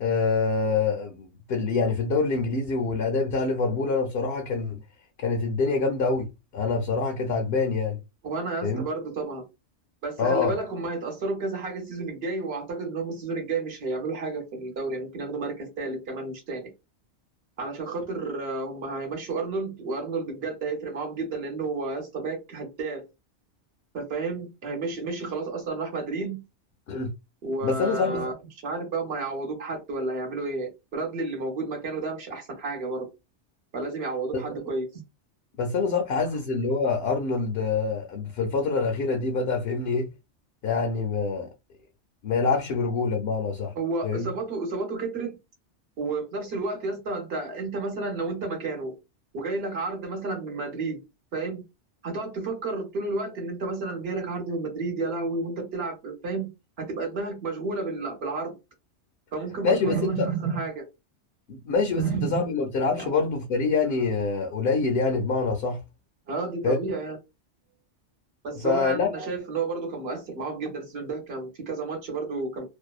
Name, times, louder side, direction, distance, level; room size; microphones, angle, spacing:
voice 1, 0.0-4.8 5.2-8.0 8.6-8.8 10.2-10.6 26.9-27.1 27.6-28.3 34.3-34.4 35.6-40.1 40.6-41.5 42.2-43.7 44.0-44.3 59.6-60.3 61.5-65.8 66.6-66.9 68.5-69.1, left 4 dB, 65° left, 0.7 m, -26 dB
voice 2, 8.2-9.4 10.0-16.7 17.6-23.0 23.9-26.4 27.4-28.3 28.6-33.1 33.7-34.9 43.7-45.4 46.0-48.9 49.3-51.0 51.3-51.6 52.0-56.5 56.8-58.5 59.3-60.8 62.0-62.4 63.0-63.1 66.3-67.2 68.4-72.7, right 3 dB, 60° right, 1.0 m, -31 dB
2.6 x 2.1 x 2.3 m
omnidirectional pair, 1.2 m